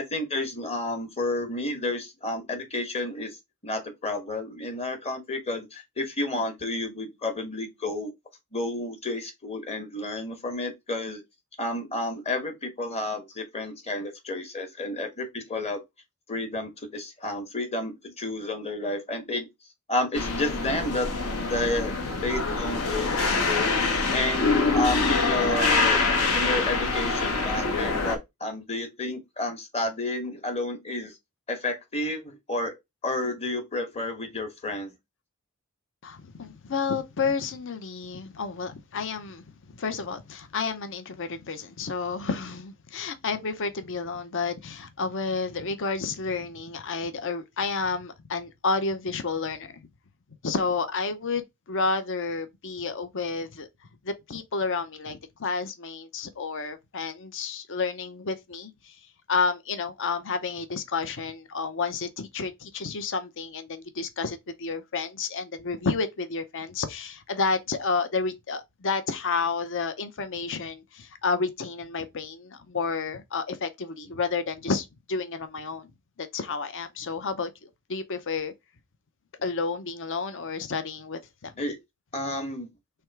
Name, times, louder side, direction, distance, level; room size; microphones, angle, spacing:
voice 1, 0.0-3.4 3.6-8.1 8.5-11.2 11.6-15.8 16.3-19.5 19.9-21.1 21.5-23.8 24.1-26.0 26.3-31.1 31.5-32.7 33.0-34.9 81.6-81.8 82.1-82.7, left 2 dB, 30° left, 1.1 m, -31 dB
sound 1, 20.1-28.2, left 3 dB, 80° left, 1.2 m, -25 dB
voice 2, 36.0-49.8 50.4-53.7 54.0-58.9 59.3-75.9 76.2-78.5 79.4-81.5, left 4 dB, 60° left, 0.7 m, -30 dB
3.5 x 3.4 x 4.5 m
head